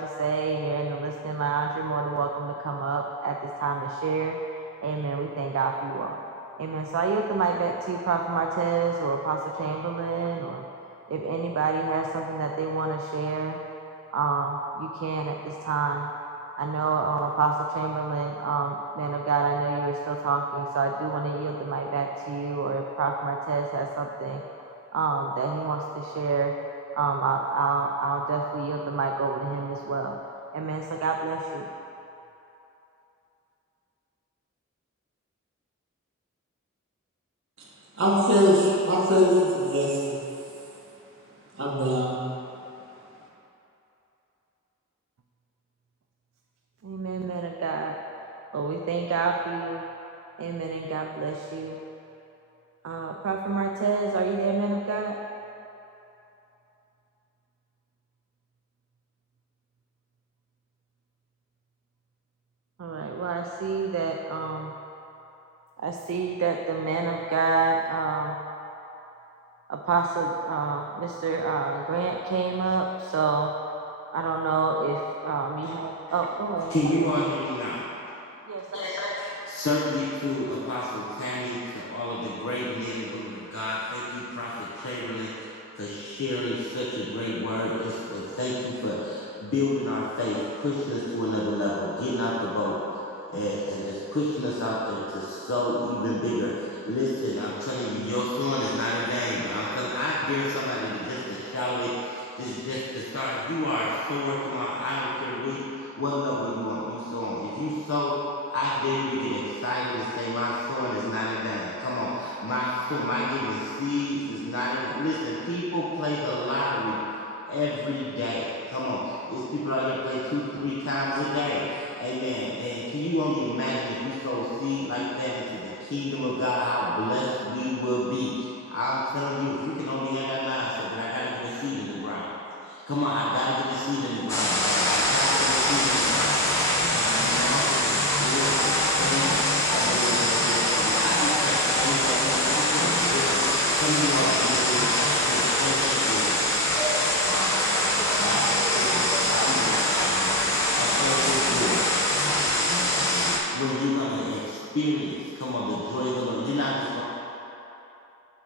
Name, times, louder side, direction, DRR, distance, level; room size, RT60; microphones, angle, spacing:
voice 1, 0.0-4.4 4.8-6.2 6.6-10.6 11.1-13.6 14.1-16.1 16.6-24.4 24.9-26.5 26.9-30.2 30.5-31.7 46.8-48.0 48.5-49.8 50.4-51.8 52.8-55.2 62.8-64.7 65.8-68.4 69.7-73.5 74.1-77.1 78.5-78.8, right 4 dB, 85° right, 3 dB, 0.4 m, -28 dB
voice 2, 38.0-40.2 41.6-42.2, equal, 65° right, -4 dB, 1.3 m, -22 dB
voice 3, 76.7-77.8 78.7-85.4 85.8-92.8 93.3-105.6 106.0-108.1 108.5-117.0 117.5-132.3 132.6-143.4 143.7-146.4 148.2-149.8 150.8-151.9 153.5-157.0, left 1 dB, 70° left, -6 dB, 0.8 m, -29 dB
sound 1, 134.3-153.4, left 1 dB, 15° left, 0.8 m, -23 dB
7.5 x 3.5 x 6.3 m, 3.0 s
head